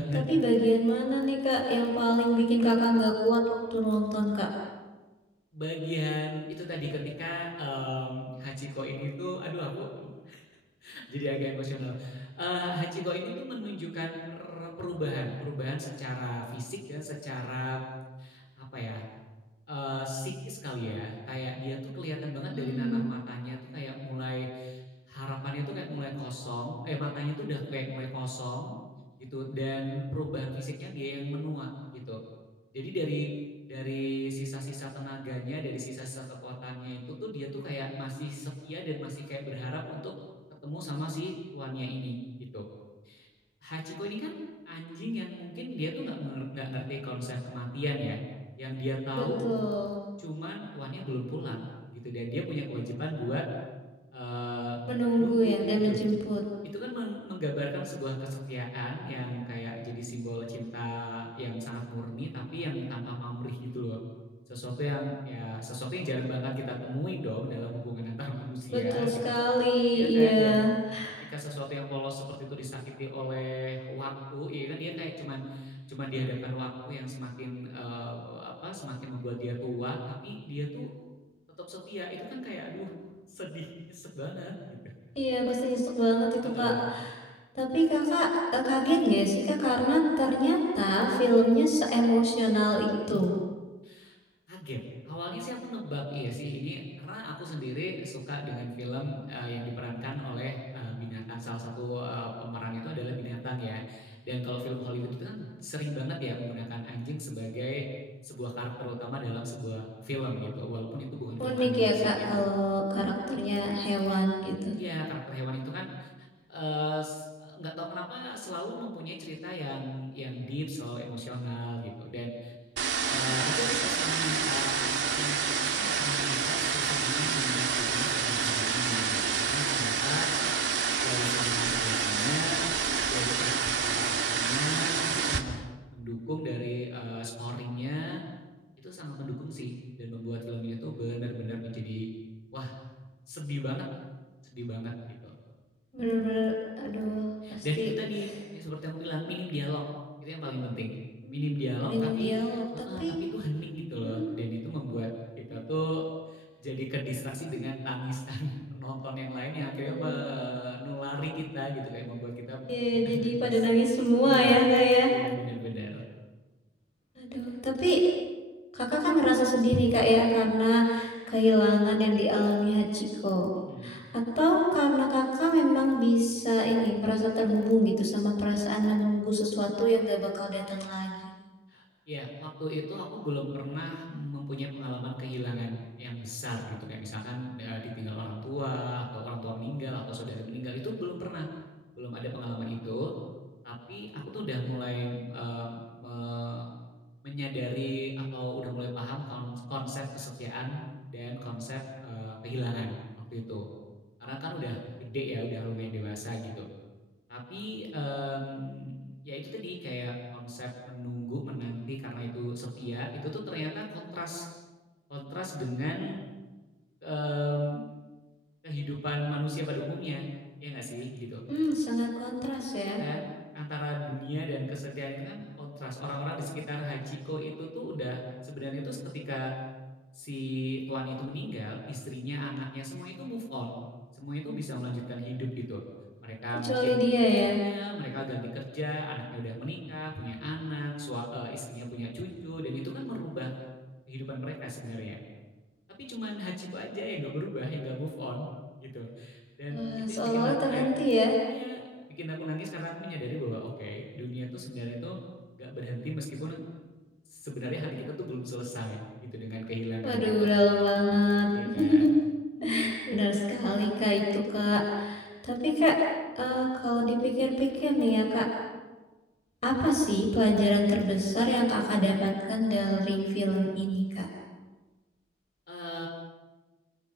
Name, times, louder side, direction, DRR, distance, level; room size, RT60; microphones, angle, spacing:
voice 1, 0.1-3.4 3.7-4.5 22.4-23.1 49.2-50.0 54.9-56.4 68.7-71.2 85.2-87.2 87.5-93.3 111.4-114.8 145.9-147.9 151.2-151.6 151.9-153.2 154.0-154.3 159.6-160.2 162.7-165.1 167.2-168.0 168.7-173.5 173.8-174.0 174.4-181.3 221.5-223.0 236.7-237.6 249.7-251.4 260.0-262.2 262.6-265.9 266.4-268.5 269.6-274.3, equal, 40° left, 2 dB, 5.3 m, -26 dB
voice 2, 5.5-10.4 10.8-17.9 18.2-19.1 19.7-24.8 25.1-28.7 29.3-32.2 32.7-33.3 33.7-40.1 40.6-42.2 42.5-42.6 43.1-43.3 43.6-44.4 44.7-48.2 48.6-49.5 50.2-53.4 54.1-54.8 55.2-56.0 56.7-64.0 64.5-69.4 69.9-70.6 71.3-80.9 81.6-82.9 83.4-84.8 86.4-86.9 92.9-93.3 93.8-94.2 94.5-107.9 108.2-112.4 114.7-122.6 123.1-124.8 125.1-130.3 131.0-132.6 133.0-135.5 135.9-138.2 138.8-142.1 142.5-142.8 143.3-143.9 144.4-144.9 145.2-145.3 147.4-149.8 150.2-150.9 151.3-152.4 152.7-155.1 155.4-162.6 163.1-163.5 164.2-164.6 165.1-166.0 173.6-174.0 181.7-191.5 192.0-193.1 193.6-196.7 197.2-203.0 203.3-203.7 204.2-206.7 207.3-208.9 209.2-214.5 215.1-216.2 217.0-217.8 218.6-220.3 220.6-221.6 222.8-229.5 230.2-233.8 234.2-235.8 236.2-237.0 237.6-243.5 244.1-245.2 246.0-248.5 248.8-249.8 250.1-250.9 251.5-255.2 255.6-256.6 257.4-260.5 261.5-262.1 262.5-262.9 275.7-276.1, equal, 65° left, 2 dB, 5.7 m, -36 dB
sound 1, 122.8-135.4, right 6 dB, 85° right, 2.8 m, -28 dB
30.0 x 29.5 x 5.8 m, 1.2 s
head